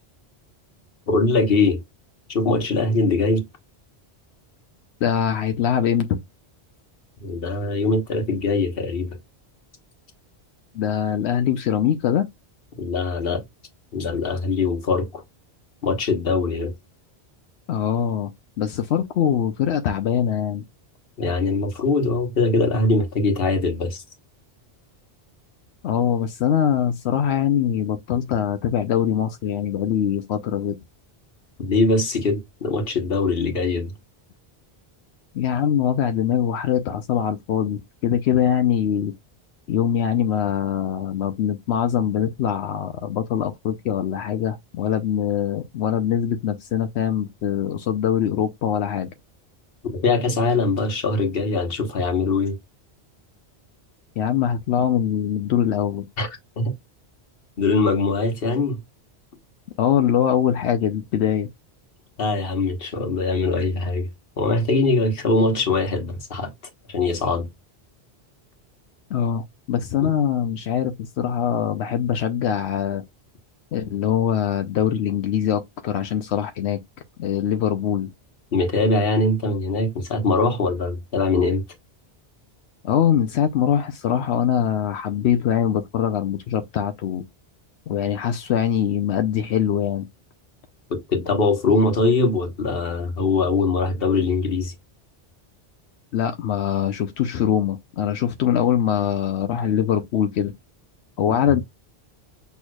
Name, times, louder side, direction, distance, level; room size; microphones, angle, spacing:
voice 1, 1.1-1.8 2.3-3.5 7.2-9.2 12.8-13.4 13.9-15.2 15.8-16.7 21.2-24.0 31.6-33.9 49.8-52.6 56.2-56.3 56.6-56.7 57.6-58.8 62.2-64.1 64.4-66.5 66.9-67.5 70.0-70.1 78.5-81.6 90.9-94.7, left 3 dB, 60° left, 1.4 m, -22 dB
voice 2, 5.0-6.2 10.7-12.3 17.7-18.3 18.6-20.6 25.8-30.8 35.3-39.1 39.7-49.1 54.2-56.1 59.8-61.5 69.1-73.0 73.7-76.8 77.2-78.1 82.8-87.2 87.9-90.1 96.1-100.5 101.2-101.6, left 9 dB, 85° left, 0.9 m, -23 dB
6.2 x 3.4 x 2.3 m
omnidirectional pair, 1.1 m